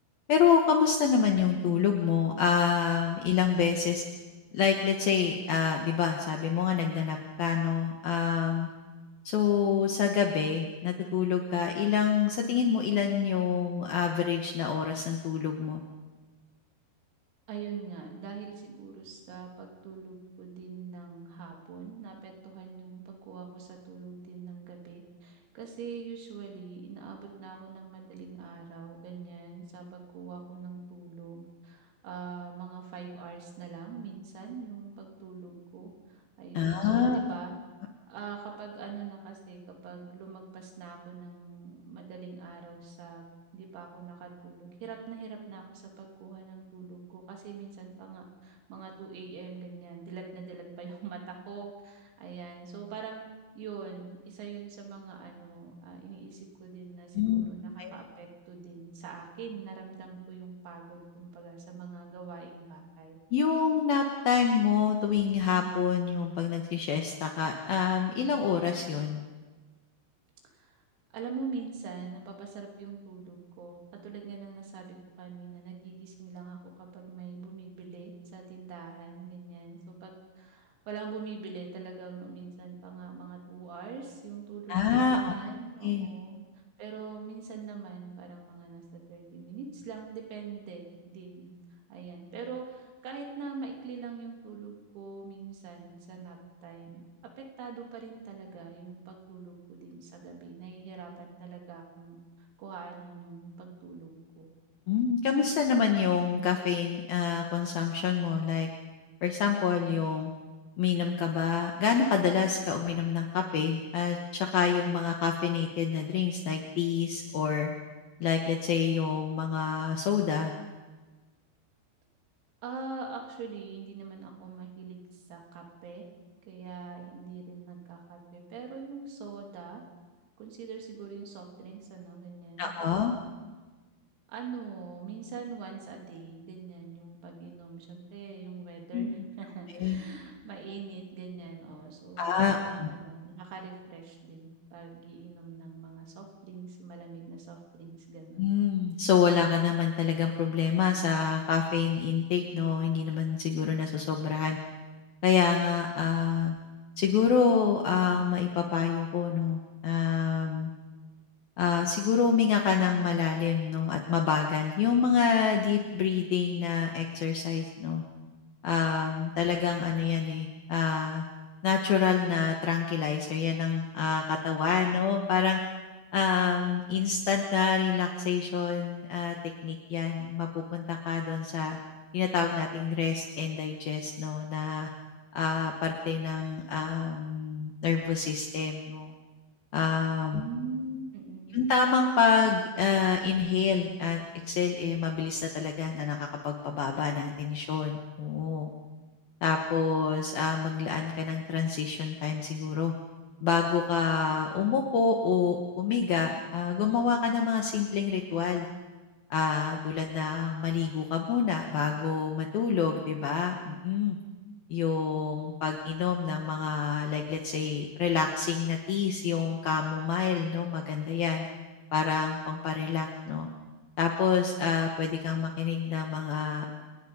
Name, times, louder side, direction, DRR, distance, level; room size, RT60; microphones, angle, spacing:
voice 1, 0.3-4.0 4.5-8.7 9.3-15.8 36.5-37.2 57.1-57.5 57.8-57.9 63.3-69.2 84.7-85.3 85.8-86.1 104.9-108.7 109.2-110.3 110.8-117.7 118.2-120.5 132.6-133.1 138.9-139.1 139.7-140.0 142.2-142.9 148.4-154.6 155.2-156.6 157.0-160.7 161.6-168.0 168.6-171.2 171.6-175.6 176.1-181.8 182.1-184.9 185.3-189.1 189.7-190.4 191.5-198.7 199.4-202.9 203.4-208.7 209.3-214.2 214.7-221.5 221.9-223.5 224.0-226.7, left 7 dB, 75° left, 3 dB, 2.2 m, -27 dB
voice 2, 17.5-37.5 38.1-43.3 43.5-53.2 53.6-63.2 70.5-70.8 71.1-86.4 86.8-97.1 97.4-104.5 122.6-126.1 126.5-129.8 130.4-133.2 134.3-148.6 190.3-191.6, right 5 dB, 85° right, 2 dB, 5.8 m, -43 dB
29.5 x 19.5 x 5.4 m, 1.3 s
omnidirectional pair, 6.0 m